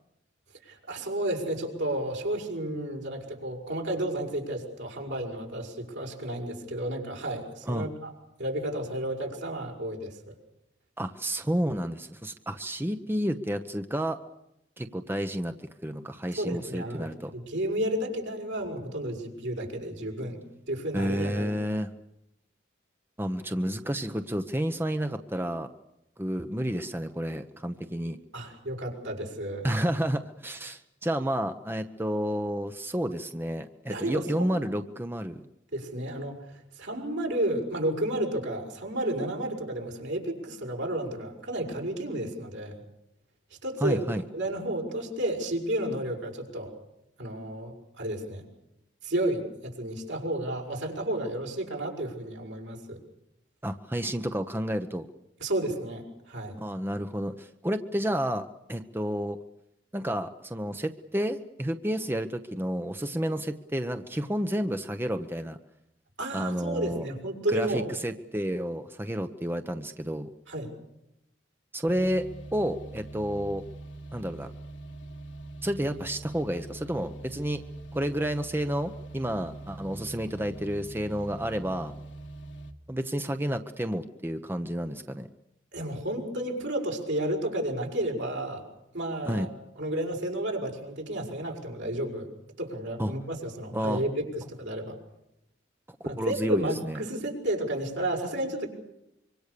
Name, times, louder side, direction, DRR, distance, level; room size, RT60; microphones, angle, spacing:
voice 1, 0.6-8.1 8.4-10.2 16.4-20.4 20.7-21.5 28.3-29.7 33.9-34.5 35.7-42.8 43.6-44.0 44.3-46.7 47.2-48.4 49.0-53.0 55.4-56.6 66.2-67.9 70.5-70.7 85.7-88.7 88.9-89.5 89.8-92.3 92.6-95.0 96.0-98.7, right 1 dB, 80° right, 0 dB, 6.3 m, -32 dB
voice 2, 11.0-14.2 14.8-15.5 15.8-17.3 20.9-21.9 23.2-25.7 26.2-28.2 29.6-35.4 43.8-44.2 53.6-55.1 56.6-59.4 59.9-65.6 66.3-67.0 67.5-70.3 71.7-73.6 74.1-74.5 75.6-77.6 77.9-81.9 82.9-85.3 89.2-89.5 93.0-93.1 93.7-94.0 96.0-97.0, equal, 10° right, 8 dB, 0.9 m, -30 dB
sound 1, 71.9-82.7, right 2 dB, 75° left, 1.8 m, -43 dB
25.5 x 24.5 x 6.9 m, 0.85 s
head